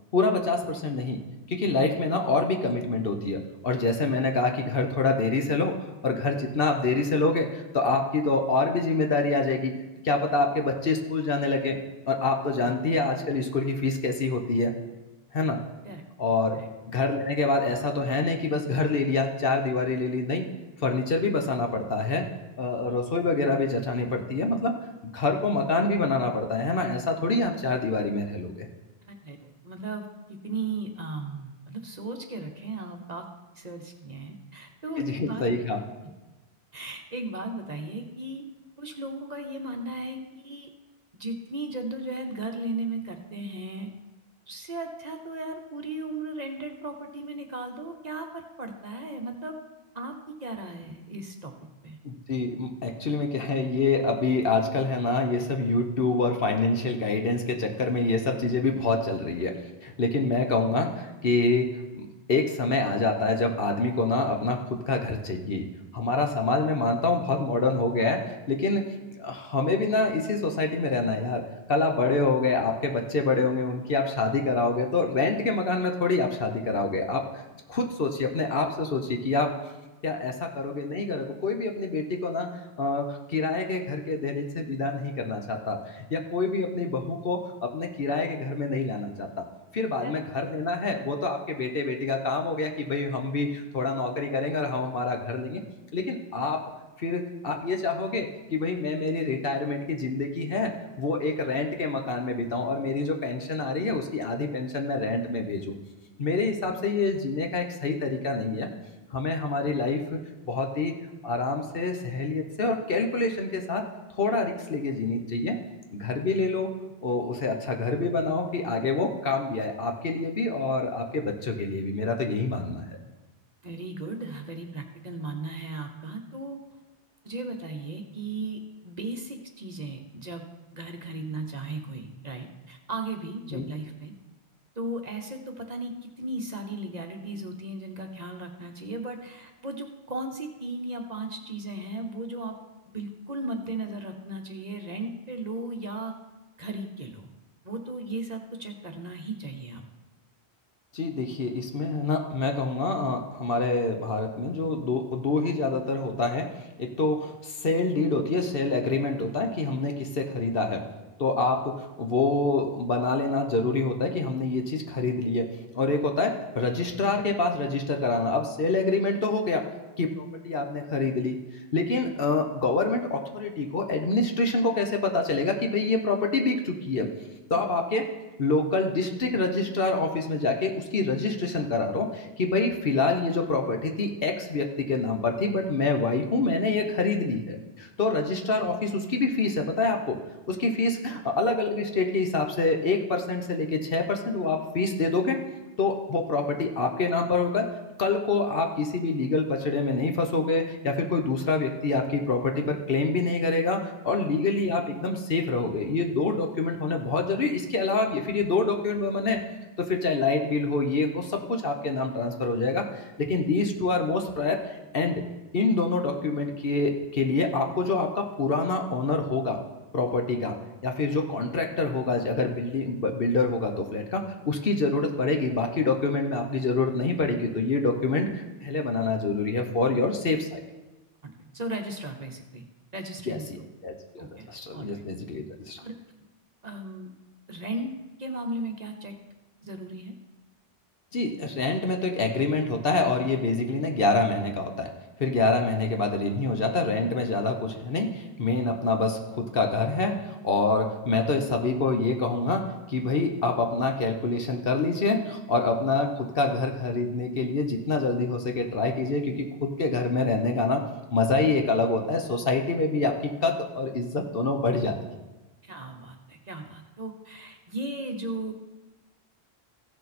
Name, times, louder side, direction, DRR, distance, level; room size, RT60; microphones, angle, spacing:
voice 1, 0.1-1.2 1.5-5.8 6.0-9.7 10.0-11.8 12.1-14.7 15.3-15.6 16.2-16.6 16.9-20.5 20.8-22.3 22.6-28.7 35.0-35.8 52.0-77.4 77.7-79.5 80.0-82.5 82.8-89.4 89.7-95.6 95.9-96.6 97.0-105.8 106.2-108.7 109.1-110.2 110.5-110.9 111.2-113.8 114.2-115.6 115.9-116.7 117.0-122.8 133.5-133.6 150.9-156.5 156.8-160.9 161.2-169.7 170.0-171.4 171.7-177.1 177.5-178.0 178.4-190.2 190.5-195.4 195.8-209.4 209.8-214.6 214.9-215.2 215.5-219.6 219.9-220.6 220.8-230.6 233.3-235.8 241.1-244.9 245.2-260.8 261.1-265.0, left 3 dB, 60° left, 4 dB, 1.1 m, -26 dB
voice 2, 29.0-33.2 33.5-35.5 36.7-38.4 38.8-40.7 41.1-43.9 44.5-49.5 49.9-50.1 50.4-51.5 51.8-52.0 90.0-90.1 123.6-126.6 127.2-130.4 130.7-134.1 134.8-142.5 142.9-146.1 146.6-147.3 147.6-149.8 177.5-177.6 188.6-188.7 191.1-191.2 231.2-232.6 232.9-233.5 234.2-234.5 234.7-235.0 235.8-236.3 236.6-237.1 237.5-237.9 238.2-239.1 239.6-240.1 265.6-268.5, right 2 dB, 40° right, 4 dB, 1.0 m, -36 dB
15.0 x 6.7 x 4.2 m, 1.1 s
omnidirectional pair, 1.1 m